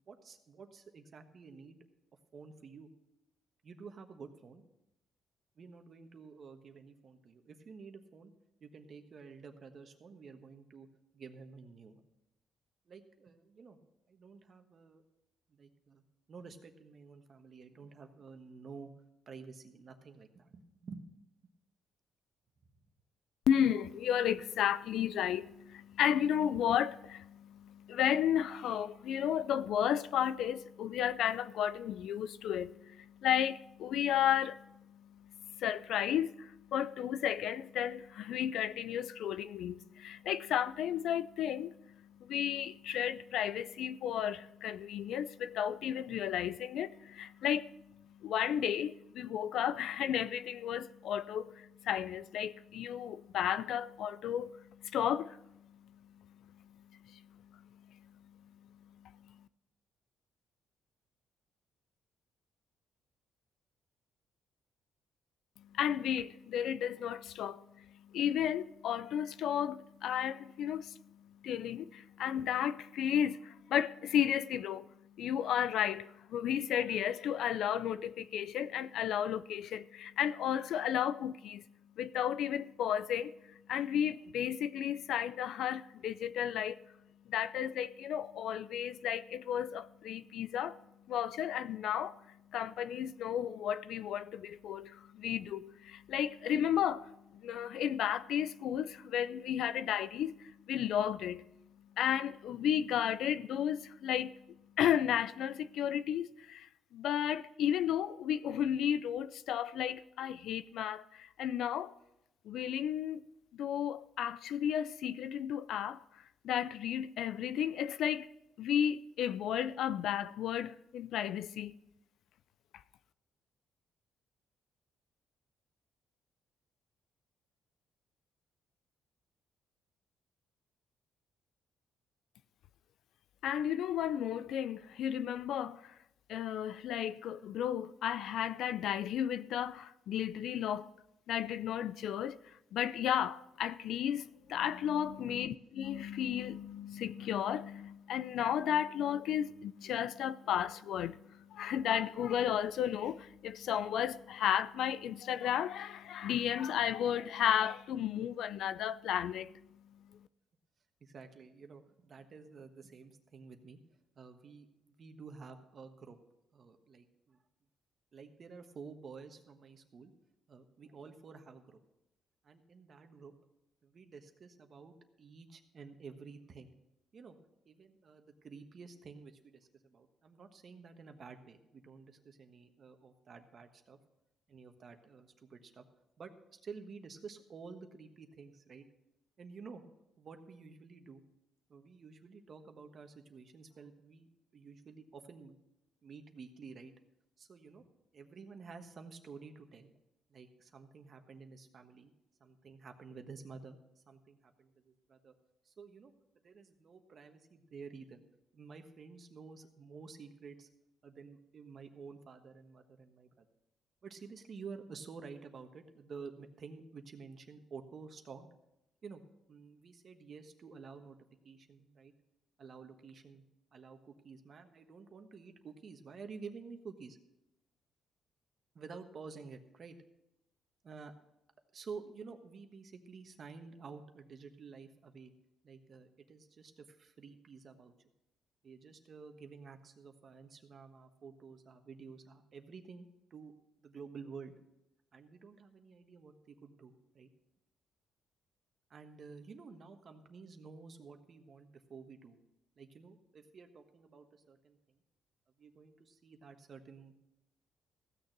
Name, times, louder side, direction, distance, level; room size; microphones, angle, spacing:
voice 1, 0.0-1.8 2.3-2.9 3.6-4.6 5.6-8.3 8.6-10.9 11.1-12.0 12.9-13.8 14.1-15.0 15.5-16.0 16.3-18.9 19.3-21.0 145.2-145.5 161.0-163.8 164.1-166.2 166.5-167.4 168.1-170.1 170.5-171.8 172.4-173.3 173.8-176.7 177.1-177.4 177.7-184.0 184.5-185.8 186.2-188.8 189.4-189.8 190.2-191.2 191.7-195.5 196.0-196.9 197.4-197.9 198.1-199.9 200.3-202.1 202.4-203.8 204.1-205.4 205.6-206.1 206.4-208.2 208.5-210.7 211.0-213.5 214.0-218.5 219.0-219.2 219.5-221.2 221.4-222.1 222.6-223.4 223.7-227.2 228.7-230.0 230.8-231.1 231.7-235.3 235.6-237.9 238.6-244.5 245.1-247.3 248.9-252.4 252.8-254.8 255.6-257.1, right 5 dB, 50° right, 1.3 m, -51 dB
voice 2, 23.5-55.8 56.2-56.3 56.6-58.4 58.8-59.4 65.6-74.9 75.2-81.6 82.0-86.8 87.3-90.8 91.1-101.4 102.0-104.4 104.8-111.9 112.4-113.2 113.5-116.0 116.4-118.3 118.6-121.7 133.4-135.9 136.3-140.9 141.3-142.4 142.7-159.5 160.1-160.2, left 10 dB, 80° left, 0.4 m, -33 dB
15.5 x 6.6 x 6.0 m
cardioid pair, 90°, 0 cm